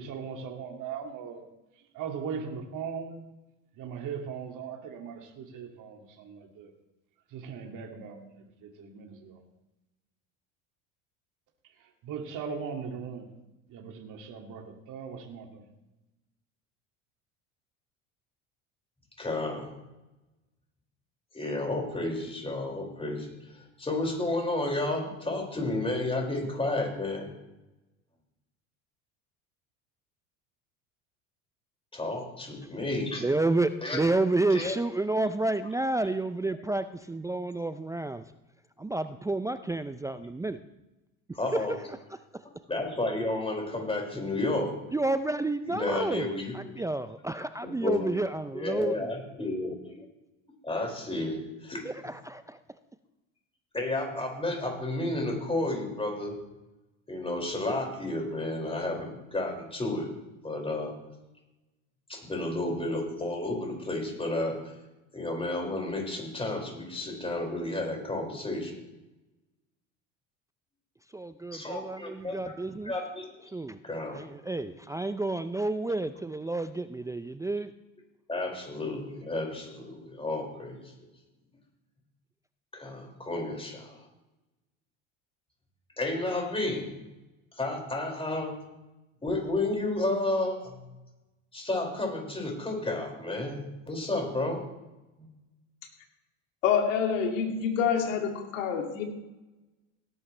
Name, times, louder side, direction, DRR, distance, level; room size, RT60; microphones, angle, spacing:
voice 1, 0.0-1.4 1.8-3.2 3.7-6.7 7.3-9.4 12.1-13.3 13.7-15.7, right 6 dB, 50° right, 3 dB, 2.4 m, -39 dB
voice 2, 19.2-19.8 21.3-27.3 31.9-33.2 33.8-34.1 34.5-34.8 41.3-41.7 42.7-44.7 45.7-46.5 47.6-48.1 48.5-50.0 50.6-51.9 53.7-56.4 57.1-60.1 60.4-60.9 62.1-64.6 65.1-68.8 71.5-72.5 72.8-73.3 73.8-74.2 78.3-80.8 82.7-84.0 86.0-86.9 87.6-88.6 89.2-90.8 91.5-93.6 93.9-94.6 95.2-95.3, left 2 dB, 15° left, 0 dB, 5.4 m, -31 dB
voice 3, 33.2-38.2 38.8-40.6 41.5-41.8 42.3-42.4 44.9-46.3 46.5-49.1 51.8-52.6 71.1-72.9 73.5-73.8 74.1-77.7, right 2 dB, 10° right, 10 dB, 0.4 m, -30 dB
voice 4, 96.6-99.0, left 7 dB, 80° left, 2 dB, 2.6 m, -27 dB
17.5 x 11.0 x 3.3 m, 0.99 s
hypercardioid pair, 85°, 38 cm